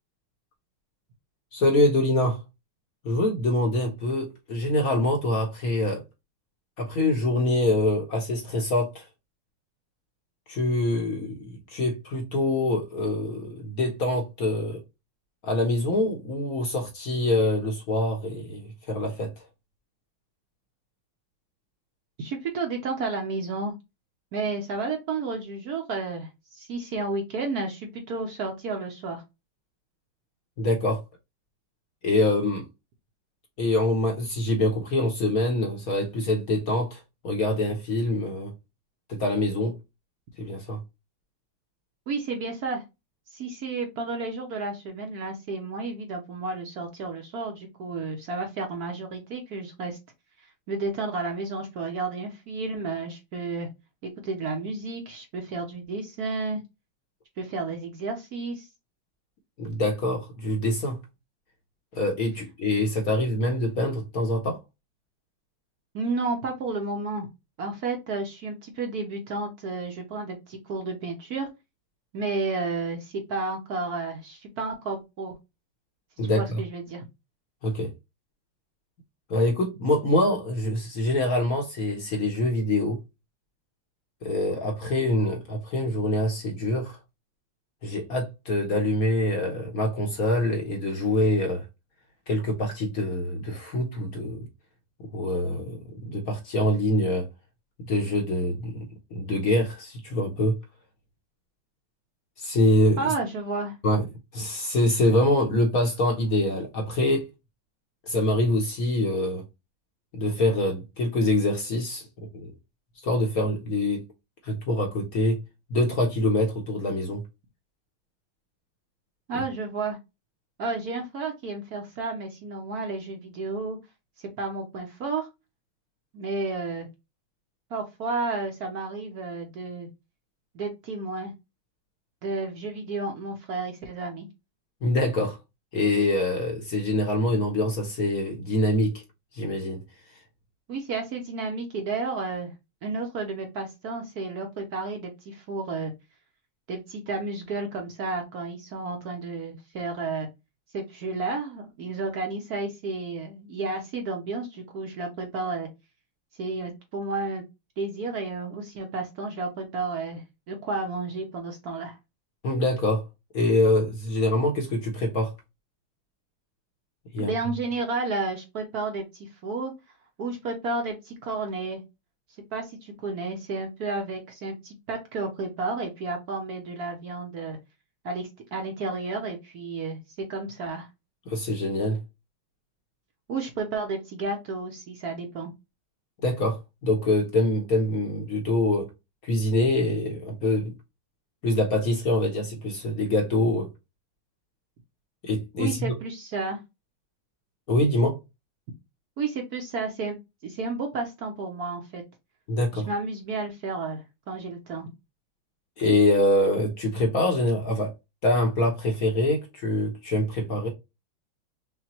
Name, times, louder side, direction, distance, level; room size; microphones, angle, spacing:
voice 1, 1.5-2.4 3.0-6.0 6.8-9.1 10.5-14.8 15.4-19.4 30.6-31.0 32.0-32.7 33.6-38.5 39.1-39.8 40.4-40.8 59.6-61.0 61.9-64.6 76.2-76.6 77.6-77.9 79.3-83.0 84.2-87.0 87.8-91.6 92.3-94.5 95.1-97.3 97.8-100.6 102.4-103.1 103.8-104.1 104.3-107.3 108.1-109.4 110.1-112.1 112.3-112.5 113.0-114.1 114.4-115.4 115.7-117.2 134.8-135.4 135.7-139.0 139.3-139.8 162.4-163.1 163.3-165.3 167.1-167.3 181.3-182.0 186.2-188.9 189.2-190.7 191.4-193.7 195.2-195.9 197.7-198.2 202.5-202.9 205.8-207.9 208.2-210.7, left 1 dB, 60° left, 1.0 m, -25 dB
voice 2, 22.2-23.7 24.3-29.2 42.1-42.8 43.3-50.0 50.7-53.7 54.0-56.6 57.4-58.7 65.9-67.3 67.6-71.5 72.1-75.3 76.2-77.0 103.0-103.8 119.3-120.0 120.6-123.8 124.4-125.3 126.1-126.9 127.7-129.9 130.5-131.3 132.2-134.3 140.7-142.5 142.8-145.9 146.7-150.3 150.7-155.7 156.4-157.4 157.8-162.0 167.2-169.7 170.2-171.8 172.5-177.6 178.0-180.0 180.3-180.9 183.3-185.5 195.6-196.6 199.2-200.2 200.4-202.0 202.7-204.9, right 3 dB, 65° right, 1.1 m, -32 dB
5.7 x 2.1 x 2.9 m
omnidirectional pair, 2.2 m